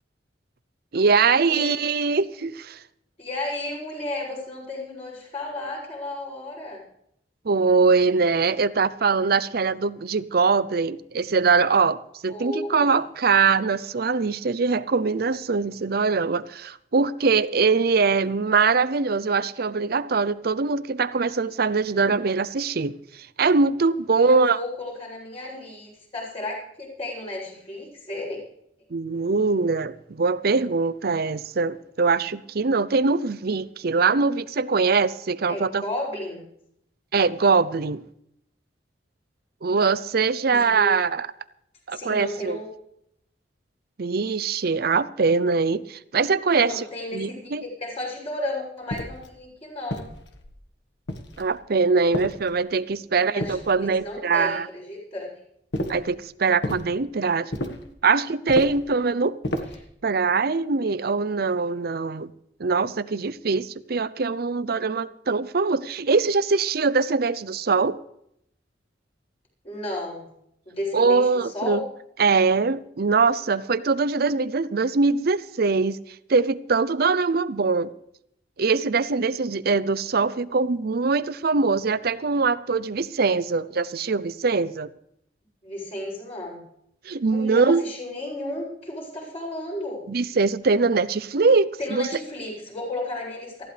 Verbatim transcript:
E aí? E aí, mulher, você não terminou de falar aquela hora? Foi, né? Eu tava falando, acho que era do, de Goblin. Esse dorama, ó, você tem que Oh, colocar na sua lista de recomendações esse dorama, porque ele é maravilhoso. Eu acho que é obrigatório todo mundo que tá começando essa vida de dorameira assistir. É muito bom. eu vou colocar na minha lista. Será que tem no Netflix ele? Menina, boa pergunta essa. Eu acho que não. Tem no Viki. Lá no Viki você conhece, que é uma É plataforma. Goblin? É, Goblin. Você Sim, já sim, conhece o. eu, Vixe, a pena aí. Mas você eu conhece não o tenho nesse Viki? vídeo, é só de dorama, mas não vi que não. A pena aí, meu filho. Vai ter que esperar, No então, quando Netflix não tem, entrar. acredita? Vai ter que esperar quando entrar. Acho que tem, pelo menos, no Prime. Ou não, não. Nossa, que difícil. Pior que é um dorama tão famoso. E você já assistiu Descendente do Sol? Não. Descendente do Outro. Sol? É, nossa, foi tudo de dois mil e dois mil e dezesseis. Teve tanto dorama bom. E esse Descendência de- eh, do Sol ficou muito famoso. E até com o ator de Vicenzo. Já assistiu Vicenzo? Vicenzo, não. Mulher, eu não Não. assisti nenhum que você tá falando. Vicenzo tem na Netflix. Tem no Você... Netflix, vou colocar na minha lista.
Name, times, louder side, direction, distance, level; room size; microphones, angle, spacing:
voice 1, 0.9-2.8 7.4-23.0 23.4-24.6 28.9-35.8 37.1-38.0 39.6-41.3 41.9-42.6 44.0-46.9 47.1-47.6 51.4-54.7 55.9-57.5 58.0-59.4 60.0-62.3 62.6-68.0 70.9-71.8 72.2-76.0 76.3-77.9 78.6-84.9 87.1-87.8 90.1-92.1, right 4 dB, 60° right, 0.6 m, -22 dB
voice 2, 3.2-6.8 12.3-13.0 24.2-28.4 35.5-36.5 40.5-40.9 41.9-42.7 46.5-50.1 53.2-55.4 69.6-70.3 70.6-71.8 85.6-86.6 87.3-90.0 91.8-93.5, left 1 dB, 35° left, 6.6 m, -33 dB
sound 1, 48.9-49.3 49.9-50.5 51.1-51.6 52.1-52.8 53.4-54.1 55.7-56.1 56.6-56.9 57.5-57.9 58.5-58.9 59.4-59.9, equal, 70° left, 1.6 m, -32 dB
19.5 x 14.5 x 3.4 m
head